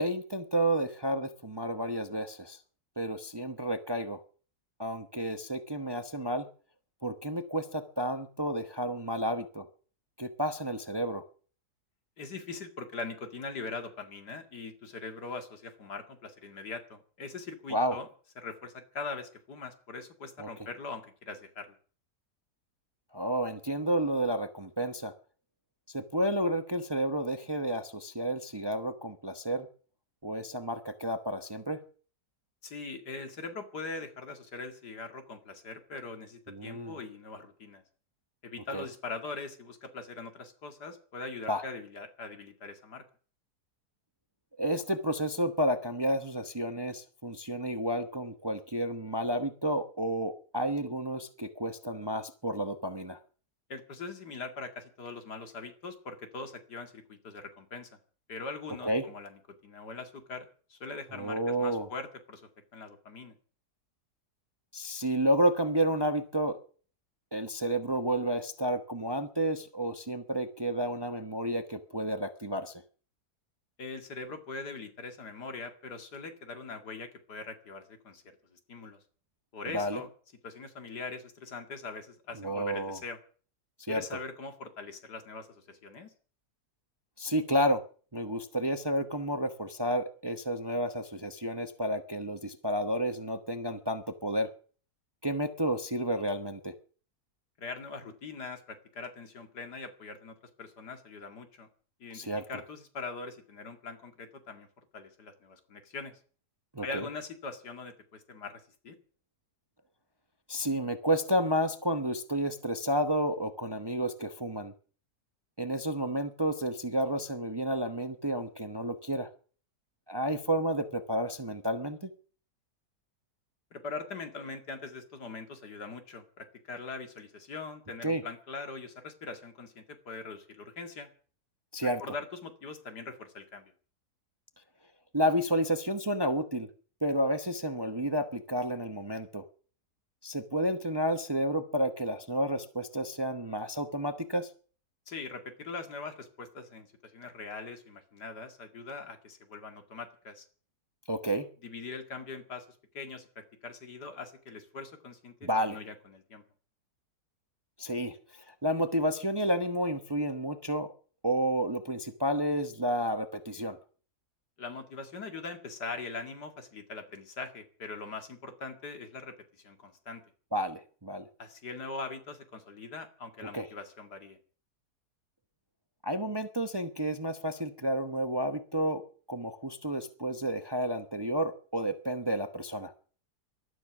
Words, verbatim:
He intentado dejar de fumar varias veces, pero siempre recaigo. Aunque sé que me hace mal, ¿por qué me cuesta tanto dejar un mal hábito? ¿Qué pasa en el cerebro? Es difícil porque la nicotina libera dopamina y tu cerebro asocia fumar con placer inmediato. Ese Wow, circuito se refuerza cada vez que fumas, por eso cuesta ok. romperlo aunque quieras dejarlo. Oh, entiendo lo de la recompensa. ¿Se puede lograr que el cerebro deje de asociar el cigarro con placer o esa marca queda para siempre? Sí, el cerebro puede dejar de asociar el cigarro con placer, pero necesita tiempo Mm, y nuevas rutinas. Evita ok, los disparadores y busca placer en otras cosas, puede ayudarte a va. debilitar, a debilitar esa marca. ¿Este proceso para cambiar asociaciones funciona igual con cualquier mal hábito o hay algunos que cuestan más por la dopamina? El proceso es similar para casi todos los malos hábitos porque todos activan circuitos de recompensa, pero ¿Ok? algunos, como la nicotina o el azúcar, suele dejar marcas más Oh, fuertes por su efecto en la dopamina. si logro cambiar un hábito, ¿el cerebro vuelve a estar como antes o siempre queda una memoria que puede reactivarse? El cerebro puede debilitar esa memoria, pero suele quedar una huella que puede reactivarse con ciertos estímulos. Por Vale. eso, situaciones familiares o estresantes a veces hacen volver el Oh, deseo. ¿Quieres saber cierto. cómo fortalecer las nuevas asociaciones? Sí, claro. Me gustaría saber cómo reforzar esas nuevas asociaciones para que los disparadores no tengan tanto poder. ¿Qué método sirve realmente? Crear nuevas rutinas, practicar atención plena y apoyarte en otras personas ayuda mucho. Identificar Cierto. tus disparadores y tener un plan concreto también fortalece las nuevas conexiones. ¿Hay Ok. alguna situación donde te cueste más resistir? Sí, me cuesta más cuando estoy estresado o con amigos que fuman. En esos momentos el cigarro se me viene a la mente aunque no lo quiera. ¿Hay forma de prepararse mentalmente? Prepararte mentalmente antes de estos momentos ayuda mucho. Practicar la visualización, Ok, tener un plan claro y usar respiración consciente puede reducir la urgencia. cierto. Recordar tus motivos también refuerza el cambio. La visualización suena útil, pero a veces se me olvida aplicarla en el momento. ¿Se puede entrenar al cerebro para que las nuevas respuestas sean más automáticas? Sí, repetir las nuevas respuestas en situaciones reales o imaginadas ayuda a que se vuelvan automáticas. Ok, Dividir el cambio en pasos pequeños y practicar seguido hace que el esfuerzo consciente vale. disminuya con el tiempo. Sí, la motivación y el ánimo influyen mucho o lo principal es la repetición. La motivación ayuda a empezar y el ánimo facilita el aprendizaje, pero lo más importante es la repetición constante. Vale, vale. Así el nuevo hábito se consolida aunque la Ok. motivación varíe. Hay momentos en que es más fácil crear un nuevo hábito como justo después de dejar el anterior o depende de la persona.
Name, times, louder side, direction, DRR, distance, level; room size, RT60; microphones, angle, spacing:
voice 1, 0.0-2.6 3.0-4.2 4.8-6.5 7.0-9.6 10.2-11.2 17.7-18.0 20.4-20.5 23.1-25.1 25.9-29.7 30.2-31.8 36.5-37.0 38.7-38.8 41.5-41.6 44.6-53.2 58.8-59.0 61.1-61.9 64.7-66.6 67.3-72.8 79.7-80.0 82.4-83.0 83.9-84.0 87.2-87.8 88.1-94.5 95.2-96.7 102.1-102.4 106.7-107.1 110.5-114.7 115.6-119.3 120.1-122.1 128.0-128.2 131.7-132.0 135.1-136.7 137.0-139.4 140.2-144.5 151.1-151.4 155.4-155.8 157.8-160.9 161.2-163.8 170.5-171.3 173.5-173.7 176.0-179.0 179.3-182.9, right 1 dB, 20° right, 9 dB, 0.9 m, -31 dB
voice 2, 12.2-18.1 18.4-21.8 32.6-37.8 38.4-43.0 53.7-58.0 58.3-63.4 73.8-78.2 78.5-79.0 79.5-80.1 80.4-83.2 83.9-86.1 97.6-101.7 102.0-104.7 104.9-106.2 106.8-109.0 123.7-131.1 131.8-133.7 145.1-150.5 151.6-152.7 152.9-156.4 164.6-170.2 171.4-174.4, left 4 dB, 80° left, 7 dB, 2.7 m, -42 dB
19.0 x 12.5 x 6.1 m, 0.43 s
omnidirectional pair, 1.8 m